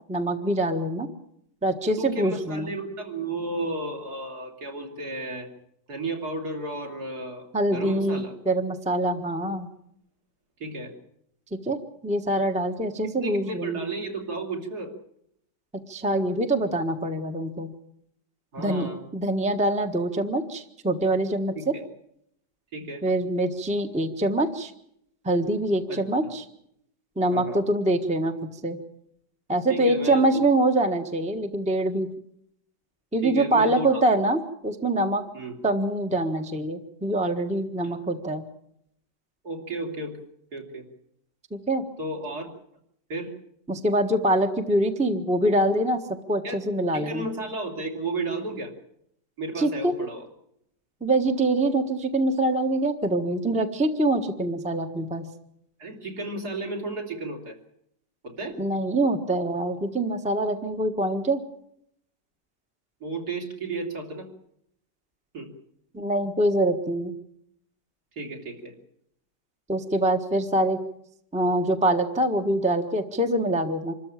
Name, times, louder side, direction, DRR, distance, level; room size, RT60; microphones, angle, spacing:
voice 1, 0.1-1.1 1.6-2.7 7.5-9.7 11.5-13.8 15.9-17.7 18.6-21.7 23.0-24.7 25.2-26.4 27.2-28.3 28.6-28.8 29.5-32.1 33.1-35.2 35.6-38.4 41.5-41.8 43.7-46.0 46.3-47.2 49.6-49.9 51.0-55.3 58.6-61.4 65.9-67.1 69.7-70.8 71.3-73.9, right 1 dB, 5° right, 5 dB, 1.3 m, -24 dB
voice 2, 2.0-5.5 5.9-8.3 10.6-10.9 13.2-14.9 18.5-19.0 21.6-21.8 22.7-23.0 25.9-26.0 27.3-27.6 29.7-30.4 33.2-34.0 35.3-35.6 37.8-38.0 39.4-40.2 40.5-40.9 42.0-42.5 43.1-43.3 46.4-46.6 46.9-48.7 49.4-50.3 55.8-57.6 58.2-58.6 63.0-64.3 65.3-65.5 68.2-68.7, right 2 dB, 60° right, 1 dB, 3.8 m, -33 dB
26.0 x 13.5 x 8.9 m, 0.74 s
omnidirectional pair, 1.9 m